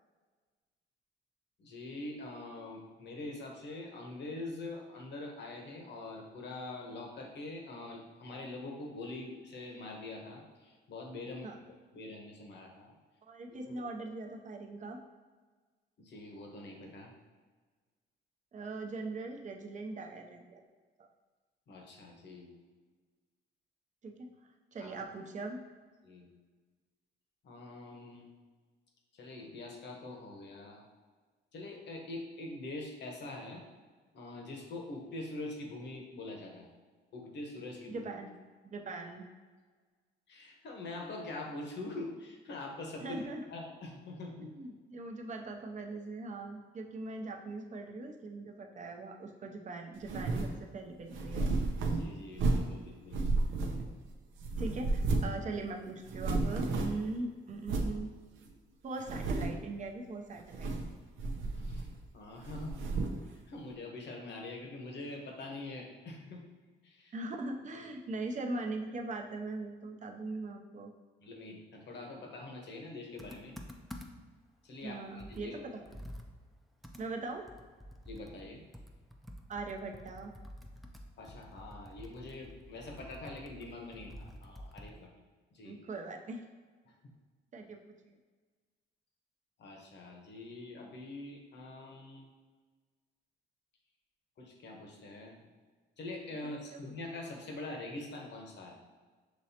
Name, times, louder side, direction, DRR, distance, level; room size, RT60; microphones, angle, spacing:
voice 1, 1.6-11.5 11.9-12.9 13.5-13.8 16.0-17.1 21.7-22.5 24.8-25.1 26.0-26.3 27.4-28.3 29.1-30.8 31.5-33.6 34.1-36.7 37.1-38.0 40.3-44.5 51.9-53.2 61.6-61.9 62.1-62.9 63.3-66.4 66.8-67.1 71.2-73.5 74.6-75.6 78.0-78.6 81.2-85.1 85.5-85.8 86.9-87.0 89.6-92.3 94.4-95.4 96.0-98.8, left 2 dB, 60° left, 1 dB, 1.0 m, -44 dB
voice 2, 13.2-15.0 18.5-20.6 21.0-21.1 24.0-25.6 37.9-38.4 38.6-39.3 43.0-43.4 44.4-51.5 54.6-58.1 58.8-60.7 67.1-70.9 74.8-76.0 77.0-77.5 79.5-80.3 85.6-86.4 87.5-88.1 96.7-96.9, right 2 dB, 40° right, 3 dB, 0.6 m, -41 dB
sound 1, 50.0-50.6 51.1-52.8 53.1-54.1 54.4-55.4 55.7-55.8 56.0-57.1 57.6-58.0 58.5-58.6 59.0-59.7 60.4-60.9 61.2-62.1 62.4-63.2, right 3 dB, 80° right, 0.6 m, -32 dB
Computer keyboard, 73.2-74.4 74.8-74.9 75.2-85.1, equal, ahead, 0.5 m, -49 dB
6.1 x 3.1 x 2.8 m, 1.4 s
cardioid pair, 90°, 20 cm